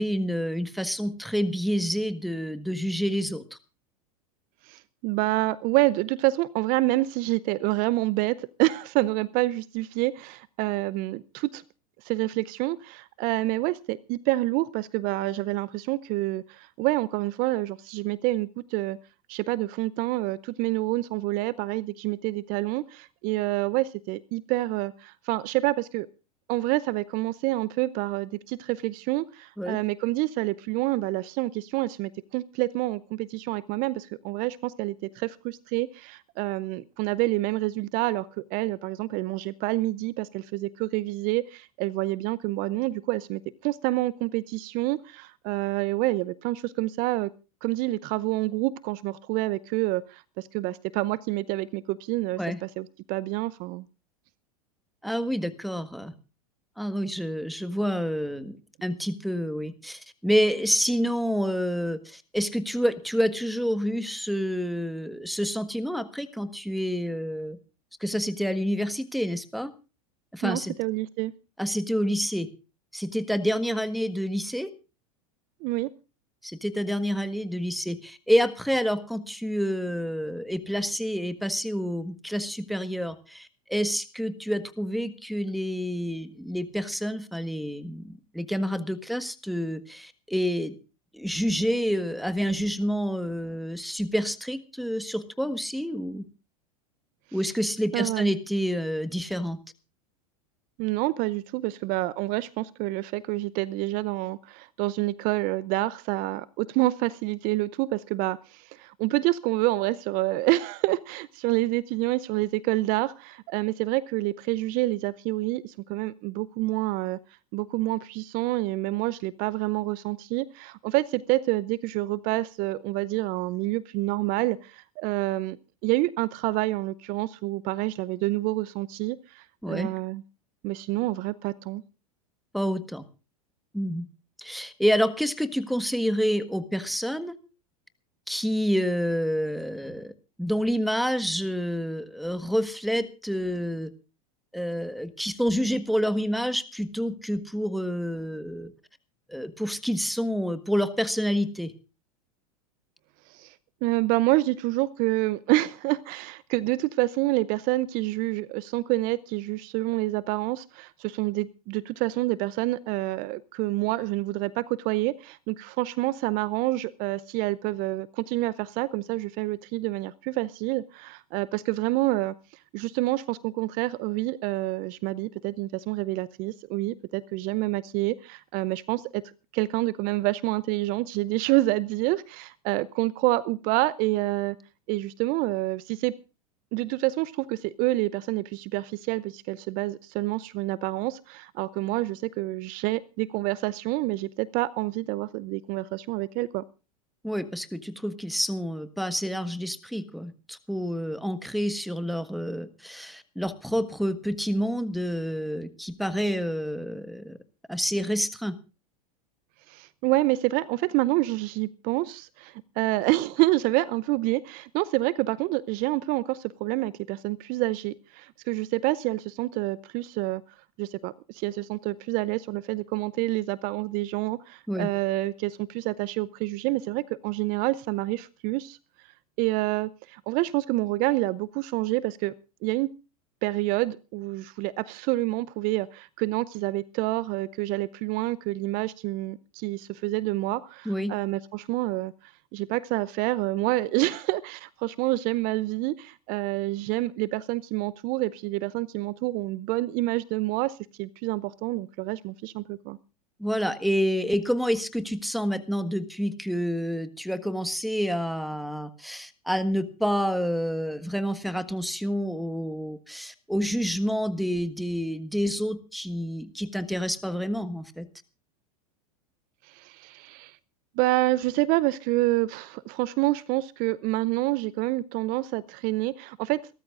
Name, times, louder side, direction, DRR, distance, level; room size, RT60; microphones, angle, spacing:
voice 1, 0.0-3.6 29.6-29.8 52.4-52.6 55.0-56.1 56.8-67.6 68.0-69.7 70.3-70.7 71.6-72.5 72.9-74.7 76.4-90.7 91.1-96.2 97.3-99.6 129.6-129.9 132.5-133.0 133.7-134.1 134.4-137.3 138.3-140.1 140.4-143.9 144.5-148.7 149.3-151.7 197.2-207.4 207.7-208.6 224.7-224.9 240.8-241.1 253.4-268.1, equal, ahead, 12 dB, 1.5 m, -28 dB
voice 2, 4.6-11.6 12.0-19.0 19.3-26.1 26.5-47.3 47.6-53.9 70.4-71.3 75.6-75.9 97.9-98.3 100.8-117.2 117.5-125.6 125.8-130.2 130.6-131.8 153.3-153.5 153.8-172.3 172.7-184.6 184.9-186.1 186.7-196.6 209.7-220.4 220.8-228.8 229.4-232.3 232.6-232.9 233.4-253.0 269.6-270.6 271.0-276.7, right 18 dB, 50° right, 19 dB, 0.6 m, -28 dB
29.0 x 13.5 x 2.5 m, 0.32 s
hypercardioid pair, 100°, 19 cm